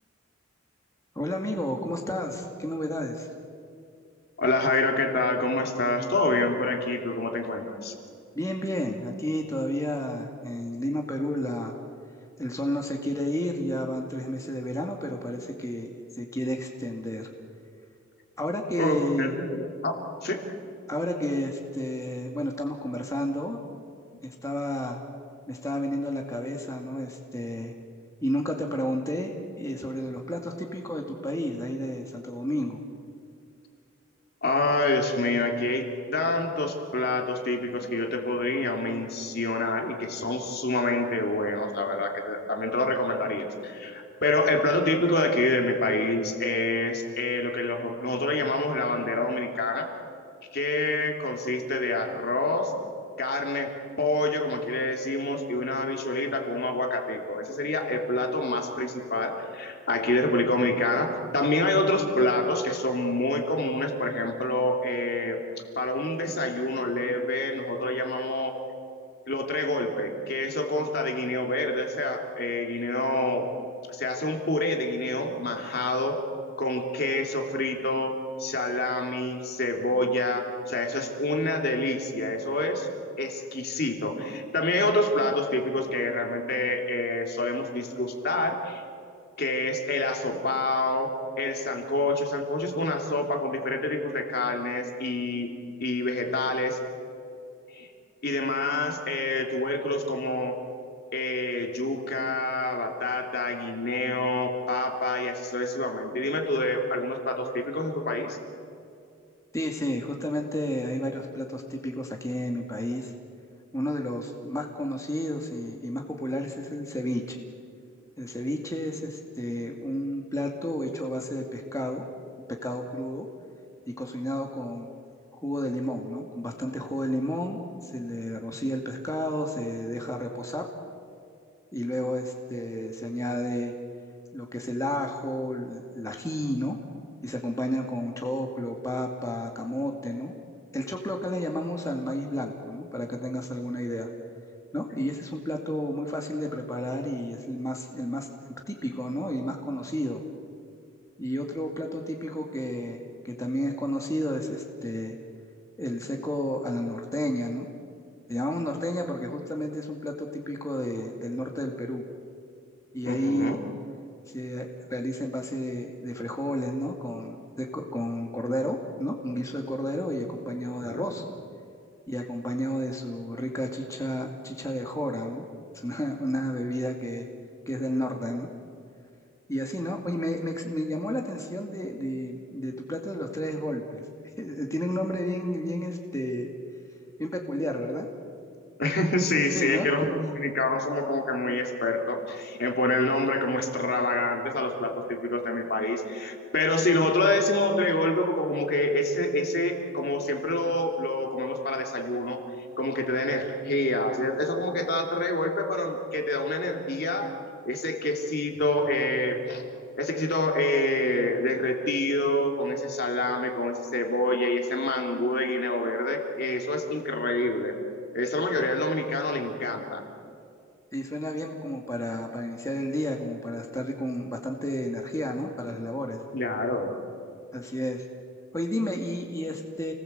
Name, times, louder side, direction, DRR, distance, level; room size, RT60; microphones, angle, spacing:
voice 1, 1.2-3.3 8.3-11.7 12.4-15.9 16.2-17.3 18.4-19.3 20.9-23.6 24.2-25.0 25.5-27.7 28.2-32.8 109.5-113.1 113.7-117.4 118.2-122.0 122.6-123.3 124.0-124.9 125.4-130.7 131.7-133.7 134.3-136.8 137.2-140.3 140.7-144.1 144.7-148.3 148.7-150.2 151.2-155.2 155.8-157.7 158.3-162.0 162.9-163.6 164.3-171.2 172.1-175.5 175.7-177.3 177.7-178.5 179.5-184.1 184.4-186.5 187.2-188.1 189.5-189.9 220.9-226.2 227.5-228.0 228.5-229.9, equal, 15° left, 1 dB, 2.4 m, -31 dB
voice 2, 4.4-7.9 18.8-19.9 20.2-20.4 34.4-49.9 50.5-52.7 53.2-65.4 65.8-68.5 69.3-73.5 73.9-76.2 76.6-82.9 83.2-88.8 89.4-95.5 95.8-96.8 97.7-97.9 98.2-100.6 101.1-108.4 163.1-163.6 170.8-171.1 188.8-202.4 202.8-207.3 207.6-209.6 210.0-217.8 218.1-220.0 226.3-226.9, left 2 dB, 50° left, 3 dB, 3.2 m, -27 dB
30.0 x 19.5 x 8.2 m, 2.4 s
head